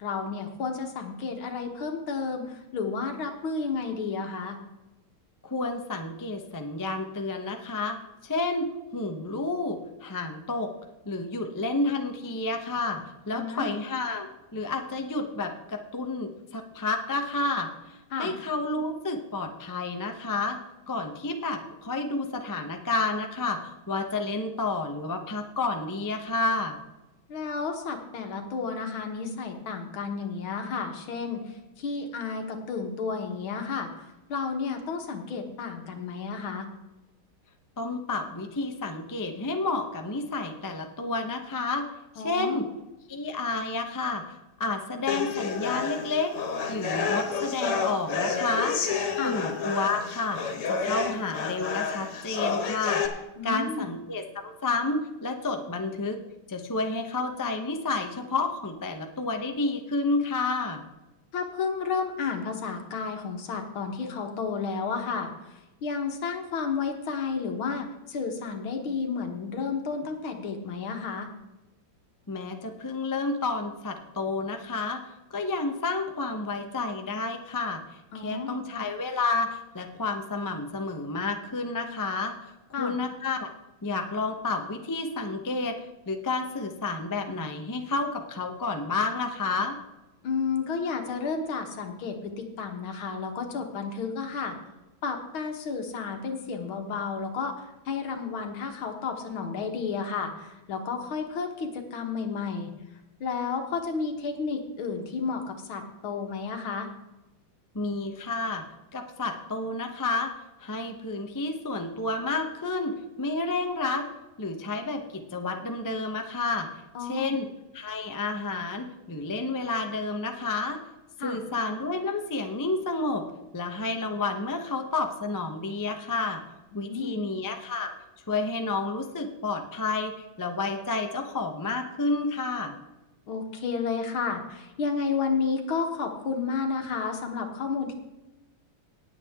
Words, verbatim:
เราเนี่ยควรจะสังเกตอะไรเพิ่มเติมหรือว่ารับมือยังไงดีอะคะควรสังเกตสัญญาณเตือนนะคะ เช่น หูลู่หางตก หรือหยุดเล่นทันทีอะค่ะแล้วถอยห่าง หรืออาจจะหยุดแบบกระตุ้นสักพักอะค่ะค่ะให้เขารู้สึกปลอดภัยนะคะ ก่อนที่แบบค่อยดูสถานการณ์นะคะว่าจะเล่นต่อหรือว่าพักก่อนดีอะค่ะ แล้วสัตว์แต่ละตัวนะคะนิสัยต่างกันอย่างเงี้ยค่ะเช่นขี้อายกับตื่นตัวอย่างเงี้ยค่ะเราเนี่ยต้องสังเกตต่างกันไหมอะคะต้องปรับวิธีสังเกตให้เหมาะกับนิสัยแต่ละตัวนะคะ อ๋อเช่นขี้อายอะค่ะอาจแสดงสัญญาณเล็กๆหรืองดแสดงออกนะคะค่ะตื่นตัวค่ะจะเข้าหาเร็วและชัดเจนค่ะอืการม สังเกตซ้ำๆและจดบันทึกจะช่วยให้เข้าใจนิสัยเฉพาะของแต่ละตัวได้ดีขึ้นค่ะ ถ้าเพิ่งเริ่มอ่านภาษากายของสัตว์ตอนที่เขาโตแล้วอะค่ะยังสร้างความไว้ใจหรือว่าสื่อสารได้ดีเหมือนเริ่มต้นตั้งแต่เด็กไหมอะคะแม้จะเพิ่งเริ่มตอนสัตว์โตนะคะก็ยังสร้างความไว้ใจได้ค่ะอ๋อแค่ต้องใช้เวลาและความสม่ำเสมอมากขึ้นนะคะค่ะ คุณนะคะอยากลองปรับวิธีสังเกตหรือการสื่อสารแบบไหนให้เข้ากับเขาก่อนบ้างนะคะ อืมก็อยากจะเริ่มจากสังเกตพฤติกรรมนะคะแล้วก็จดบันทึกอะค่ะปรับการสื่อสารเป็นเสียงเบาๆแล้วก็ให้รางวัลถ้าเขาตอบสนองได้ดีอะค่ะแล้วก็ค่อยเพิ่มกิจกรรมใหม่ๆแล้วพอจะมีเทคนิคอื่นที่เหมาะกับสัตว์โตไหมอะคะมีค่ะกับสัตว์โตนะคะให้พื้นที่ส่วนตัวมากขึ้นไม่เร่งรัดหรือใช้แบบกิจวัตรเดิมๆอะค่ะอ๋อเช่นให้อาหารหรือเล่นเวลาเดิมนะคะค่ะ สื่อสารด้วยน้ำเสียงนิ่งสงบและให้รางวัลเมื่อเขาตอบสนองดีอะค่ะวิธีนี้อะค่ะช่วยให้น้องรู้สึกปลอดภัยและไว้ใจเจ้าของมากขึ้นค่ะ โอเคเลยค่ะยังไงวันนี้ก็ขอบคุณมากนะคะสำหรับข้อมูล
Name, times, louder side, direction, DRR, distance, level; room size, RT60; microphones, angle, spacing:
voice 1, 0.0-4.6 13.3-13.8 18.1-18.3 27.3-36.7 42.2-42.7 49.2-49.4 53.4-53.9 61.3-71.3 78.1-78.6 82.7-83.0 90.2-94.6 95.0-102.7 103.2-106.9 116.9-117.4 121.2-121.4 126.7-127.2 133.3-137.9, left 5 dB, 70° left, 4 dB, 2.2 m, -32 dB
voice 2, 5.4-8.0 8.2-10.7 11.0-14.3 14.5-20.6 20.9-26.7 37.8-41.9 42.1-42.7 43.1-46.3 46.7-48.8 49.2-50.4 50.7-53.0 53.4-56.2 56.5-60.8 72.3-75.0 75.3-77.8 78.1-82.3 82.8-83.5 83.8-85.8 86.1-89.8 107.7-108.6 108.9-110.3 110.6-114.1 114.4-116.7 117.0-117.5 117.7-120.8 121.2-123.2 123.5-126.4 126.7-127.9 128.3-132.8, left 3 dB, 25° left, 4 dB, 0.4 m, -30 dB
sound 1, 45.1-53.1, left 6 dB, 85° left, 2.2 m, -30 dB
18.5 x 7.7 x 3.7 m, 1.0 s
omnidirectional pair, 2.4 m